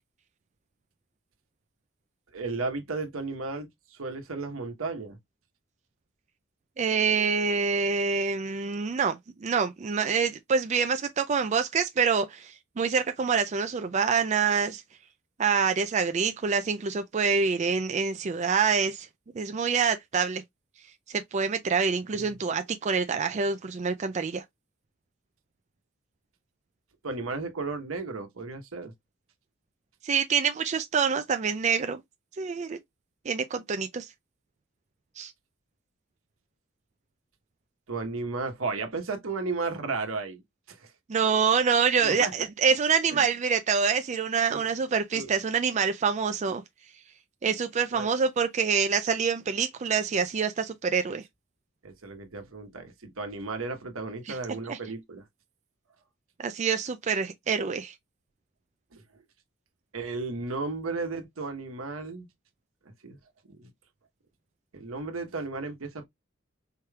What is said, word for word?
El hábitat de tu animal suele ser las montañas. Eh, no, no, ma- eh, pues vive más que todo como en bosques, pero muy cerca como a las zonas urbanas, a áreas agrícolas, incluso puede vivir en, en ciudades, es muy adaptable. Se puede meter a vivir incluso en tu ático, en el garaje o incluso en una alcantarilla. Tu animal es de color negro, podría ser. Sí, tiene muchos tonos, también negro. Sí, tiene con tonitos. Tu animal. Oh, ya pensaste un animal raro ahí. No, no, yo, ya- es un animal, mire, te voy a decir una, una super pista, es un animal famoso. Es súper Bueno, famoso porque él ha salido en películas y ha sido hasta superhéroe. eso es lo que te iba a preguntar. Si tu animal era protagonista de alguna película. Ha sido superhéroe. El nombre de tu animal. Así es. El nombre de tu animal empieza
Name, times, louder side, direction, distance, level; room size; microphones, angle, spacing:
voice 1, 2.3-3.7 4.0-5.2 22.1-22.4 27.0-28.9 37.9-40.4 40.7-40.9 42.0-42.3 43.1-43.3 44.5-44.6 45.1-45.3 47.9-48.1 51.8-55.2 58.9-59.0 59.9-62.3 63.0-63.2 63.6-63.7 64.7-66.1, right 3 dB, 85° right, 1.1 m, -34 dB
voice 2, 6.8-14.8 15.4-19.1 19.4-20.4 21.1-24.4 30.0-32.0 32.4-32.8 33.3-34.1 35.2-35.3 41.1-46.6 47.4-51.2 54.3-54.4 54.7-54.8 56.4-57.9, right 6 dB, 35° right, 0.4 m, -26 dB
4.4 x 3.3 x 2.3 m
head